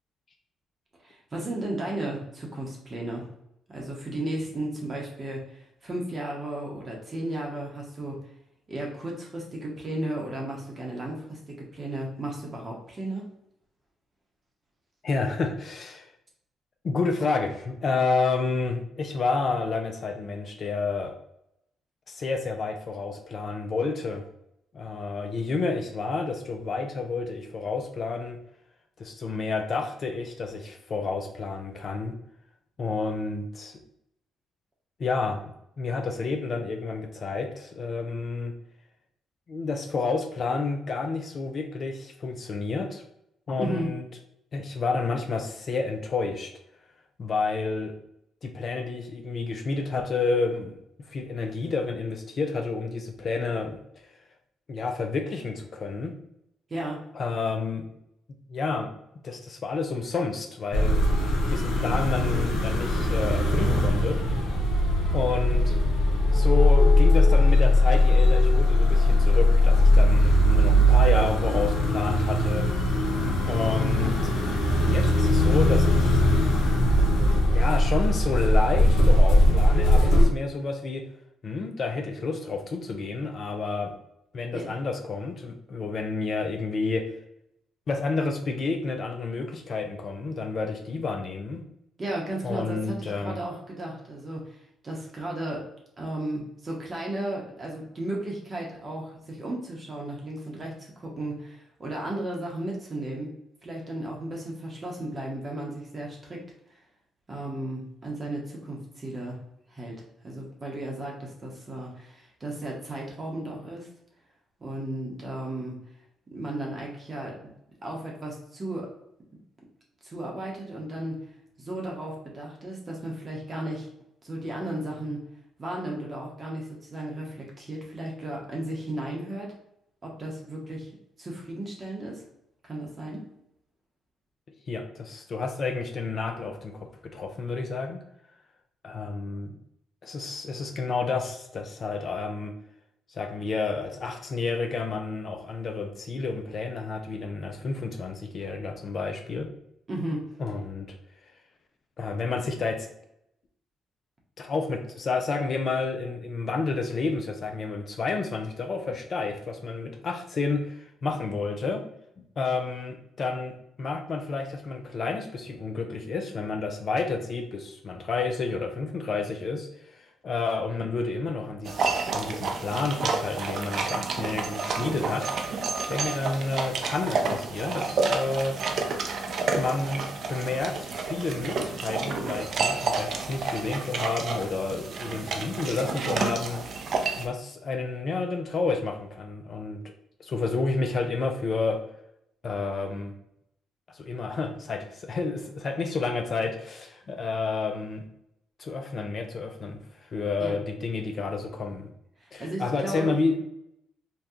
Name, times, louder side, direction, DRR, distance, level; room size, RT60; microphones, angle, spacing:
voice 1, 1.0-3.3 3.7-8.2 8.7-13.3 43.6-43.9 56.7-57.0 84.5-84.7 92.0-95.7 96.0-103.3 103.6-106.5 107.3-109.4 109.7-113.9 114.6-115.8 116.3-117.4 117.8-118.9 120.0-121.3 121.6-123.9 124.2-125.2 125.6-129.5 130.0-130.9 131.2-132.2 132.6-133.2 149.9-150.4 200.4-200.6 202.2-203.1, right 1 dB, 35° right, -1 dB, 0.8 m, -34 dB
voice 2, 15.0-16.1 16.8-21.1 22.1-24.2 24.7-28.4 29.0-32.2 32.8-33.8 35.0-35.4 35.8-38.5 39.5-43.0 43.5-44.0 44.5-46.5 47.2-47.9 48.4-50.8 51.1-54.1 54.7-56.1 57.1-57.8 58.5-58.9 59.2-64.2 65.1-65.7 66.3-72.7 73.5-74.3 74.8-76.2 77.5-81.0 81.4-83.9 84.3-87.2 87.9-91.6 92.4-93.4 134.7-138.0 138.8-139.5 140.0-142.5 143.1-149.5 150.4-151.0 152.0-152.9 154.4-161.8 162.4-178.6 179.5-186.6 187.2-189.8 190.2-191.8 192.4-193.1 193.9-198.0 198.6-201.9 202.3-203.4, left 4 dB, 50° left, 4 dB, 0.4 m, -30 dB
sound 1, 60.7-80.2, left 1 dB, 90° left, 0.7 m, -20 dB
sound 2, 171.7-187.3, right 4 dB, 55° right, 0.4 m, -30 dB
2.7 x 2.3 x 3.6 m, 0.78 s
cardioid pair, 90°, 0 cm